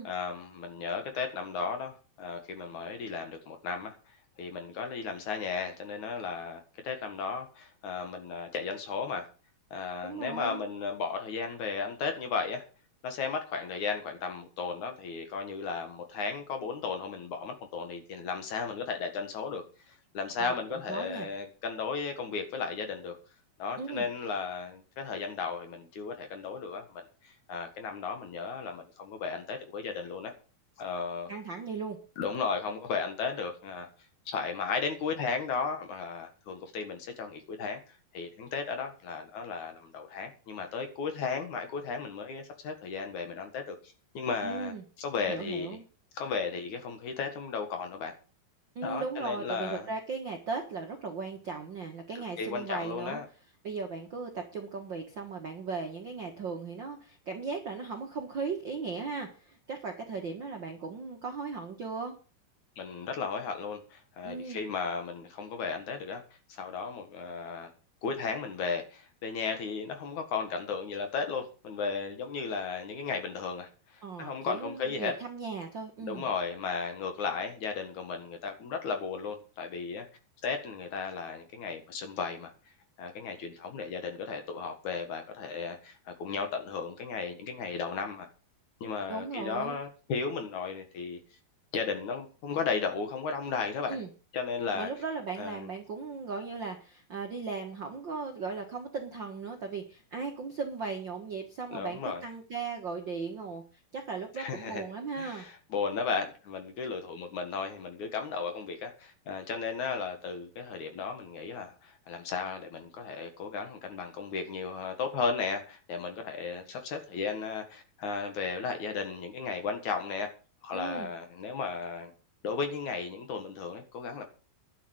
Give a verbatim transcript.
Ờ, mình nhớ cái Tết năm đó đó, ờ, khi mình mới đi làm được một năm á, thì mình có đi làm xa nhà, cho nên á là cái Tết năm đó, ờ, mình, ờ, chạy doanh số mà. À, Đúng nếu mà rồi. mình, ờ, bỏ thời gian về ăn Tết như vậy á, nó sẽ mất khoảng thời gian khoảng tầm một tuần đó, thì coi như là một tháng có bốn tuần thôi, mình bỏ mất một tuần thì thì làm sao mình có thể đạt doanh số được, làm sao Ờ, mình có cũng khó ha. thể cân đối công việc với lại gia đình được. Đó, cho Ừm. nên là cái thời gian đầu thì mình chưa có thể cân đối được á, mình à, cái năm đó mình nhớ là mình không có về ăn Tết được với gia đình luôn á. Ờ, Căng thẳng vậy luôn. đúng rồi, không có về ăn Tết được, à, phải mãi đến cuối tháng đó mà thường công ty mình sẽ cho nghỉ cuối tháng, thì tháng Tết đó đó là nó là nằm đầu tháng, nhưng mà tới cuối tháng, mãi cuối tháng mình mới sắp xếp thời gian về mình ăn Tết được. Nhưng mà Ừm, có về hiểu, thì hiểu. có về thì cái không khí Tết nó cũng đâu còn đâu bạn. Ừm, Đó, đúng cho nên rồi, tại vì thực là ra cái ngày Tết là rất là quan trọng nè, là cái cực ngày kỳ quan sum trọng vầy luôn nữa. á. Bây giờ bạn cứ tập trung công việc xong rồi bạn về những cái ngày thường thì nó cảm giác là nó hổng có không khí, ý nghĩa ha. Chắc là cái thời điểm đó là bạn cũng có hối hận chưa? Mình rất là hối hận luôn, à, thì khi Ừm. mà mình không có về ăn Tết được á, sau đó một ờ, cuối tháng mình về, về nhà thì nó hông có còn cảnh tượng gì là Tết luôn, mình về giống như là những cái ngày bình thường à, nó Ờ, hông còn không chỉ khí gì về hết. thăm nhà thôi, Đúng ừm. rồi, mà ngược lại á, gia đình của mình người ta cũng rất là buồn luôn, tại vì á, Tết người ta là cái ngày mà sum vầy mà, à, cái ngày truyền thống để gia đình có thể tụ họp về và có thể, à, à, cùng nhau tận hưởng cái ngày những cái ngày đầu năm mà. Nhưng mà Đúng khi rồi. đó thiếu mình rồi thì gia đình nó không có đầy đủ, không có đong đầy đó bạn, Ừm, cho nên mà là, lúc đó là bạn làm ờm bạn cũng, gọi như là, à, đi làm hổng có, gọi là, không có tinh thần nữa, tại vì ai cũng sum vầy nhộn nhịp, xong rồi bạn Đúng cứ rồi. tăng ca gọi điện, ồ, chắc là lúc đó cũng buồn lắm ha? Buồn đó bạn, mình cứ lủi thủi một mình thôi, mình cứ cắm đầu vào công việc á. À, cho nên á là từ cái thời điểm đó mình nghĩ là làm sao để mình có thể cố gắng cân bằng công việc nhiều, ờ, tốt hơn nè, để mình có thể sắp xếp thời gian, a, a, về với lại gia đình những cái ngày quan trọng nè, hoặc Ừm. là nếu mà đối với những ngày, những tuần bình thường ấy, cố gắng là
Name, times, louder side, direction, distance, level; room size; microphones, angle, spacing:
voice 1, 0.0-4.0 4.4-9.3 9.7-12.6 13.0-23.1 23.6-30.3 30.8-31.3 32.2-33.9 34.3-37.8 38.1-43.8 44.1-44.7 45.0-45.8 46.1-48.1 48.8-49.9 52.4-53.3 62.8-66.2 66.5-67.7 68.0-75.1 76.0-80.1 80.4-82.5 83.0-88.3 88.8-91.2 91.7-94.0 94.3-94.9 95.4-95.7 101.7-102.2 104.4-104.8 105.1-120.3 120.6-122.1 122.4-124.3, left 5 dB, 55° left, 2.7 m, -35 dB
voice 2, 10.0-10.7 20.4-21.3 23.8-24.1 31.3-32.0 44.4-44.8 45.3-45.8 48.7-53.2 53.6-62.1 64.2-64.6 74.0-76.3 89.1-89.8 93.9-94.1 94.7-105.4 120.7-121.1, right 4 dB, 85° right, 1.0 m, -37 dB
11.0 x 7.5 x 8.3 m
omnidirectional pair, 4.8 m